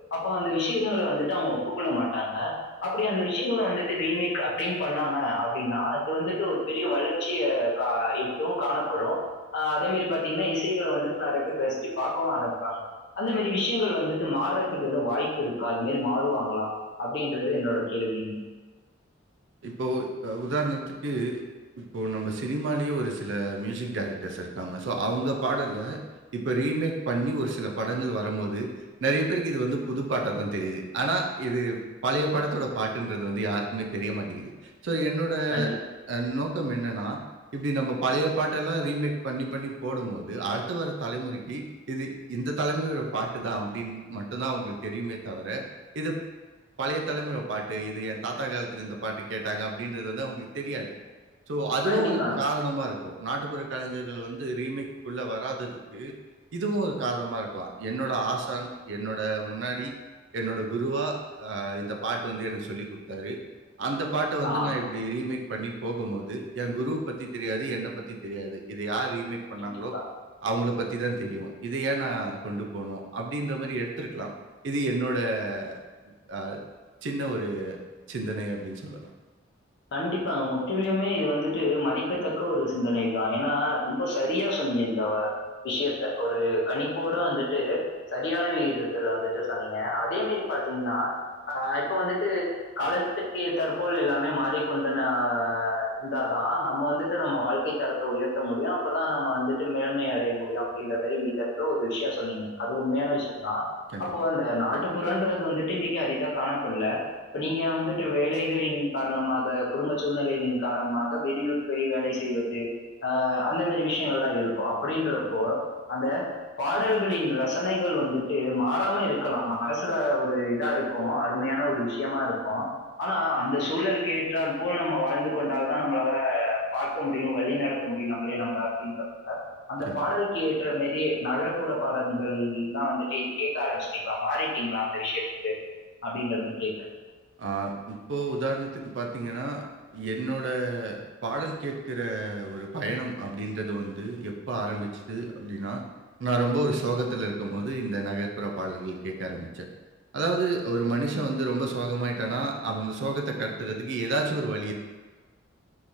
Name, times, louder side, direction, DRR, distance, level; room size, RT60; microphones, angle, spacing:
voice 1, 0.1-2.5 2.8-9.2 9.5-12.8 13.2-16.7 17.0-18.4 35.5-35.7 51.8-52.4 64.4-64.7 69.6-70.1 79.9-85.3 85.6-87.8 88.1-91.1 91.5-92.5 92.8-103.7 104.0-107.0 107.3-112.7 113.0-116.3 116.6-122.7 123.0-128.9 129.2-129.4 129.7-135.5 136.0-136.7, left 1 dB, 60° left, -4 dB, 0.7 m, -27 dB
voice 2, 19.6-21.4 21.8-26.0 26.3-28.7 29.0-35.7 36.1-37.2 37.5-45.6 45.9-46.2 46.8-50.9 51.5-56.1 56.5-59.9 60.3-63.4 63.8-69.9 70.4-74.3 74.6-75.8 76.3-76.6 77.0-77.8 78.1-79.1 103.9-104.1 129.8-130.1 137.4-139.6 139.9-145.8 146.2-149.7 150.1-154.7, right 2 dB, 65° right, 2 dB, 0.5 m, -30 dB
3.7 x 2.6 x 3.0 m, 1.3 s
head